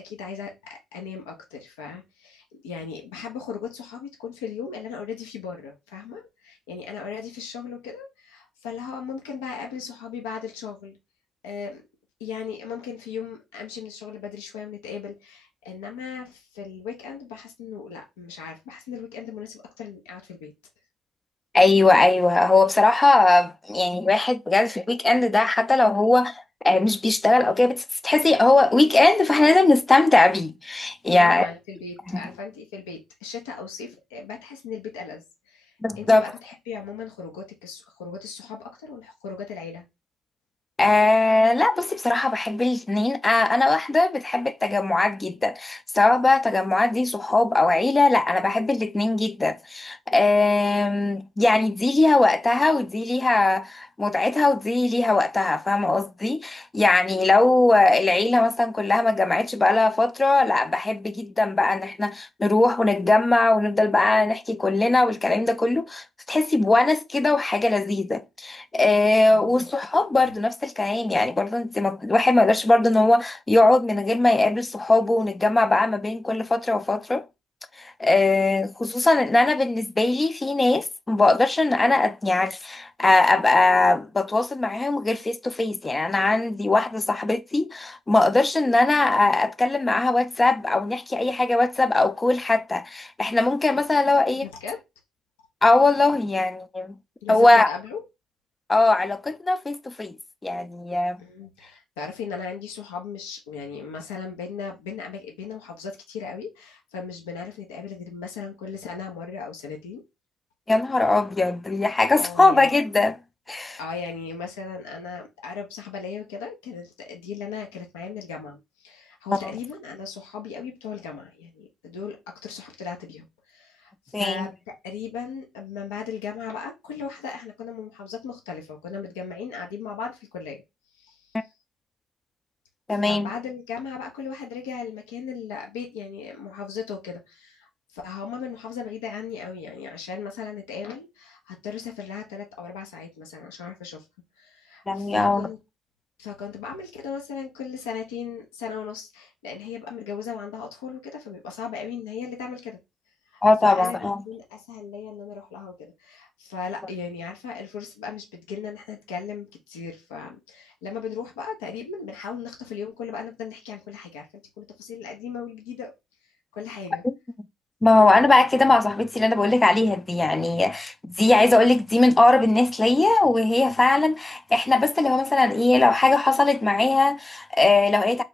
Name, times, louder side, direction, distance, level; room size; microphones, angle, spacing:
voice 1, 0.0-11.0 11.4-11.8 12.2-20.5 31.1-39.8 69.3-69.6 93.8-93.9 94.4-94.8 97.2-98.0 101.2-110.0 112.2-112.7 113.8-124.5 124.8-130.6 130.9-131.4 132.9-144.1 144.4-145.6 146.2-152.8 153.3-165.9 166.5-167.0, left 6 dB, 85° left, 0.6 m, -37 dB
voice 2, 21.5-31.5 32.1-32.2 35.8-36.3 40.8-77.2 77.8-94.5 95.6-97.0 97.3-97.7 98.7-100.2 100.4-101.2 110.7-113.2 113.5-113.8 119.4-119.5 124.1-124.5 132.9-133.3 144.9-145.5 153.4-154.2 167.0-167.1 167.8-178.2, left 2 dB, 25° left, 0.4 m, -20 dB
3.1 x 2.2 x 3.9 m
hypercardioid pair, 55°, 0 cm